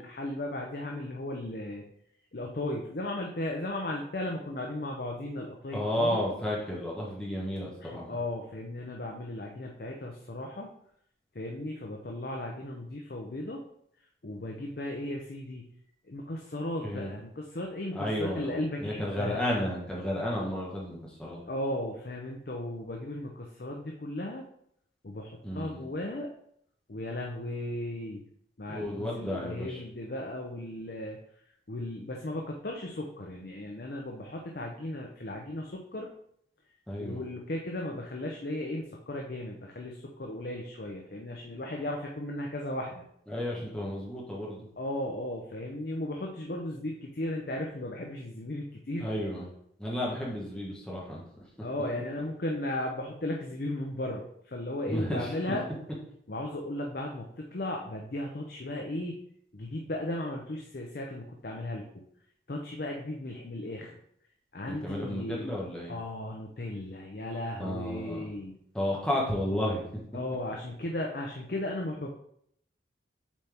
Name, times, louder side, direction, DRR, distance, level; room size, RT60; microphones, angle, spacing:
voice 1, 0.0-1.8 2.3-6.2 7.8-10.7 11.3-13.6 14.2-15.7 16.1-19.4 21.5-24.4 25.0-26.3 26.9-28.2 28.6-31.2 31.7-36.1 37.0-43.0 44.8-49.1 51.6-55.7 56.3-59.2 59.5-61.9 62.5-64.0 64.5-65.6 65.9-68.6 70.1-72.1, left 1 dB, 55° left, 0 dB, 0.7 m, -36 dB
voice 2, 5.7-8.2 16.8-17.1 17.9-18.5 18.8-21.4 25.4-25.8 28.7-29.8 36.9-37.2 43.3-44.7 49.0-49.4 49.8-51.2 54.9-55.3 64.7-65.9 67.6-68.3 68.7-69.8, left 1 dB, 5° left, -5 dB, 1.4 m, -32 dB
7.2 x 4.3 x 3.5 m, 0.70 s
head